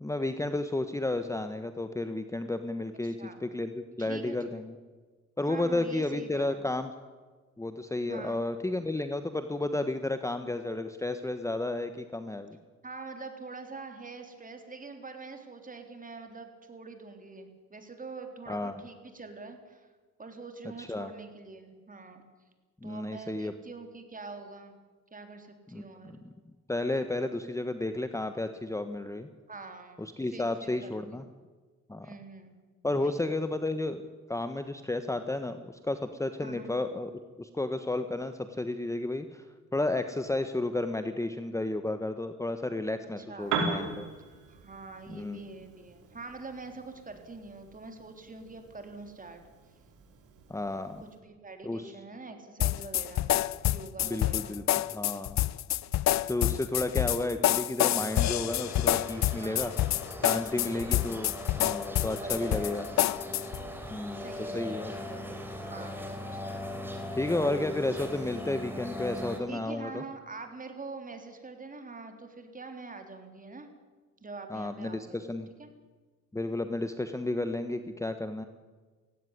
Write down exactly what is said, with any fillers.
तो मैं वीकेंड पे तो सोच ही रहा हूँ ऐसे आने का, तो फिर वीकेंड पे अपने मिलके ये चीज़ पे ठीक क्लैरिटी है कर ठीक देंगे। पर वो बता हाँ कि अभी इसी तेरा काम, वो तो सही है हाँ और ठीक है मिल लेंगे वो तो। पर तू बता अभी तेरा काम कैसा चल रहा है, स्ट्रेस व्रेस ज्यादा है कि कम है अभी? हाँ मतलब थोड़ा सा है स्ट्रेस, लेकिन पर मैंने सोचा है कि मैं मतलब छोड़ ही दूंगी ये। वैसे तो थोड़ा बहुत हाँ। ठीक भी चल रहा है, पर सोच रही हूँ अच्छा। छोड़ने के लिए। हाँ तो अब नहीं मैं सही है। देखती हूँ कि क्या होगा, क्या कर सकती हूँ और। हम्म, पहले पहले दूसरी जगह देख ले कहाँ पे अच्छी जॉब मिल रही है, हाँ उसके फिर हिसाब से फिर ही करूँगी। छोड़ना। हाँ। हम्म हम्म और हो वही सके तो करूँगी। पता है जो काम में जो स्ट्रेस आता है ना, उसका सबसे अच्छा हाँ हाँ नेटवर्क, उसको अगर सॉल्व करना है, सबसे अच्छी चीज़ है कि भाई थोड़ा एक्सरसाइज शुरू कर, मेडिटेशन कर, योगा कर, तो थोड़ा सा रिलैक्स महसूस अच्छा। होगा माइंड को। हाँ ये हम्म। भी है ये भी है। हाँ मतलब मैं ऐसा कुछ करती नहीं हूँ, तो मैं सोच रही हूँ कि अब कर लूँ स्टार्ट। हाँ। कुछ भी तो उस, मेडिटेशन है ना, एक्सरसाइज वगैरह, योगा बिल्कुल वगैरह। बिल्कुल हाँ। तो उससे थोड़ा क्या होगा एक्चुअली कि तेरा माइंड जो होगा ना उसको थोड़ा पीस मिलेगा, शांति मिलेगी, तो हाँ तो अच्छा भी लगेगा। हम्म, तो सही है सही है। यही करूँगी हाँ। ठीक है, और क्या, फिर ऐसा हो तो मिलते हैं वीकेंड पे, ऐसा हो हाँ तो मैं ठीक है आऊँगा तो। हाँ, आप मेरे को मैसेज कर देना हाँ, तो फिर क्या मैं आ जाऊंगी है ना, जब आप हाँ यहाँ पे अपने आओगे तो डिस्कशन, ठीक है। बिल्कुल अपने डिस्कशन भी कर लेंगे कि क्या करना है।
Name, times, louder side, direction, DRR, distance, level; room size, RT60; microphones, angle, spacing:
voice 1, 0.0-4.8 5.4-6.9 7.6-12.6 18.5-18.7 20.8-21.1 22.8-23.5 25.7-26.3 26.7-29.3 30.0-31.2 31.9-32.1 32.8-34.0 34.3-37.1 37.4-39.5 39.7-44.1 45.1-45.4 50.5-51.0 51.6-51.9 54.0-55.4 56.3-59.7 60.2-62.9 63.9-64.9 66.3-66.5 67.1-70.0 74.5-75.5 76.3-78.4, left 2 dB, 10° left, 9 dB, 1.1 m, -32 dB
voice 2, 3.0-3.4 4.0-4.6 5.5-6.7 8.1-8.4 12.8-19.9 20.2-22.2 22.8-24.8 25.1-26.2 29.5-30.0 30.3-31.2 32.0-32.6 33.0-33.3 36.4-36.8 43.0-43.6 44.5-49.4 51.2-53.3 53.7-54.6 59.4-59.8 60.3-61.4 62.2-62.7 63.8-65.3 65.6-66.1 69.5-73.7 74.2-75.7, right 3 dB, 25° right, 6 dB, 3.7 m, -45 dB
Piano, 43.4-51.2, right 4 dB, 85° right, 4.3 m, -39 dB
sound 1, 52.6-63.6, left 14 dB, 65° left, 0.6 m, -28 dB
sound 2, 58.0-69.4, left 1 dB, 5° right, 3.9 m, -39 dB
17.5 x 16.0 x 9.9 m, 1.4 s
cardioid pair, 90°, 30 cm